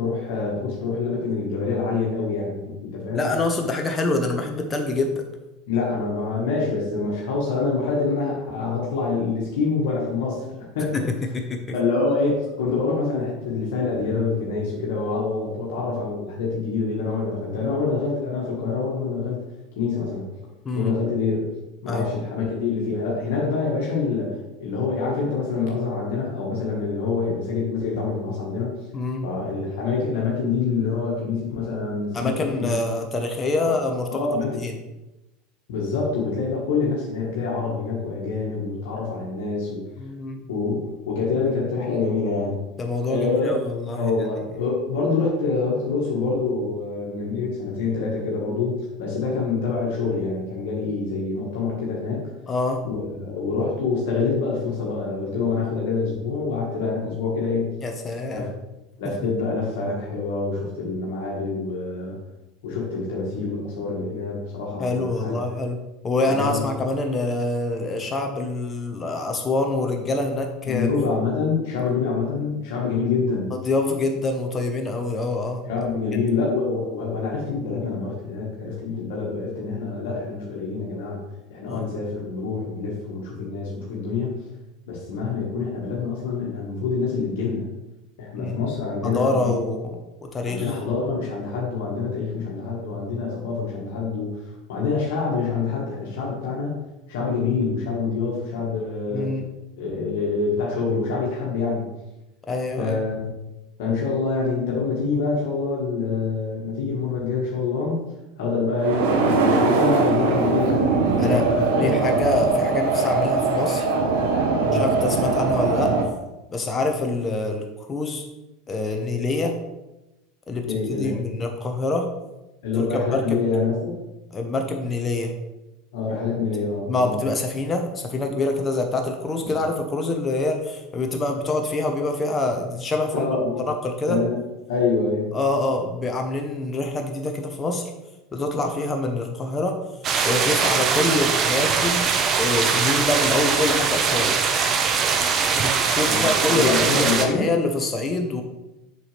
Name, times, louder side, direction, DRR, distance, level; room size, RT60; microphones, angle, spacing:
voice 1, 0.0-3.3 5.7-11.0 11.7-19.4 19.8-20.2 20.7-21.5 21.8-28.7 29.2-32.8 33.6-33.7 34.1-34.6 35.7-39.8 40.5-42.6 43.1-43.5 43.9-52.2 52.8-57.7 58.4-58.5 59.0-62.2 62.6-65.3 66.2-66.7 70.6-73.5 75.7-81.2 81.5-84.4 84.9-87.7 88.2-89.6 90.5-96.7 97.1-99.3 99.8-101.9 102.8-103.3 103.8-108.0 108.4-111.9 114.6-114.9 120.6-121.2 122.6-124.0 125.9-127.2 129.4-129.6 133.1-133.7 134.1-134.4 134.7-135.3 146.0-147.5, left 4 dB, 65° left, -4 dB, 1.7 m, -26 dB
voice 2, 3.1-5.2 10.9-11.0 11.3-11.6 20.6-20.9 21.9-22.1 28.9-29.2 32.1-34.7 40.0-40.5 42.8-44.1 52.5-52.8 57.8-58.5 64.8-65.8 66.0-70.9 73.5-75.7 81.7-81.9 88.3-88.6 89.0-90.7 99.1-99.4 102.5-103.0 111.2-111.4 111.8-113.9 114.7-115.9 116.5-118.2 118.7-119.6 120.5-122.1 122.8-123.4 124.3-125.3 126.9-133.3 133.7-134.2 135.3-137.9 138.3-139.8 140.2-144.3 145.5-148.4, left 2 dB, 25° left, 3 dB, 1.0 m, -25 dB
sound 1, 108.8-116.0, right 4 dB, 65° right, 1.1 m, -21 dB
sound 2, 140.0-147.3, right 5 dB, 40° right, 0.9 m, -21 dB
7.6 x 6.1 x 3.4 m, 0.99 s
figure-of-eight pair, 80°, 0 cm